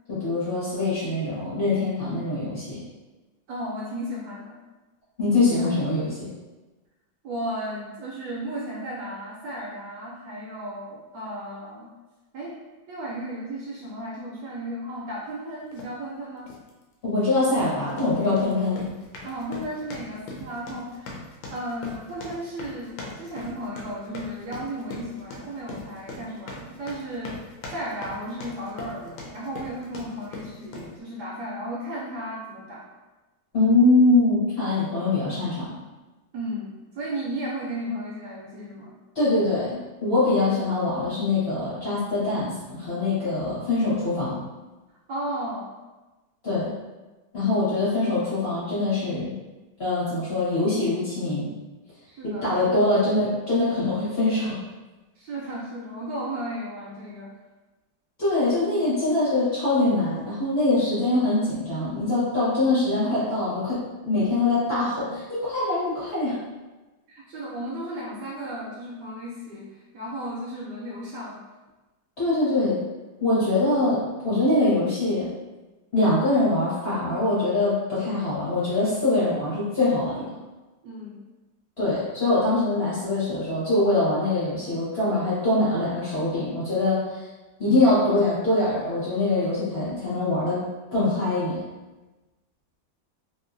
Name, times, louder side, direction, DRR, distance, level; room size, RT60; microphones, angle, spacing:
voice 1, 0.1-2.8 5.2-6.3 17.0-18.9 33.5-35.7 39.1-44.4 46.4-46.7 47.3-49.3 49.8-51.5 52.2-54.6 58.2-66.4 72.2-72.8 73.2-75.3 75.9-80.3 81.8-87.3 87.6-90.6 90.9-91.6, left 2 dB, 40° left, -11 dB, 1.1 m, -23 dB
voice 2, 3.5-4.6 7.2-11.9 12.3-12.5 12.9-16.5 19.2-21.2 21.5-32.8 36.3-38.9 45.1-45.7 52.1-52.8 55.2-57.3 67.1-71.4 80.8-81.2, right 1 dB, 75° right, -4 dB, 1.0 m, -34 dB
sound 1, 15.7-15.9 16.5-16.7 17.4-31.0, left 2 dB, 80° left, 1.3 m, -41 dB
2.9 x 2.8 x 2.5 m, 1.2 s
omnidirectional pair, 2.1 m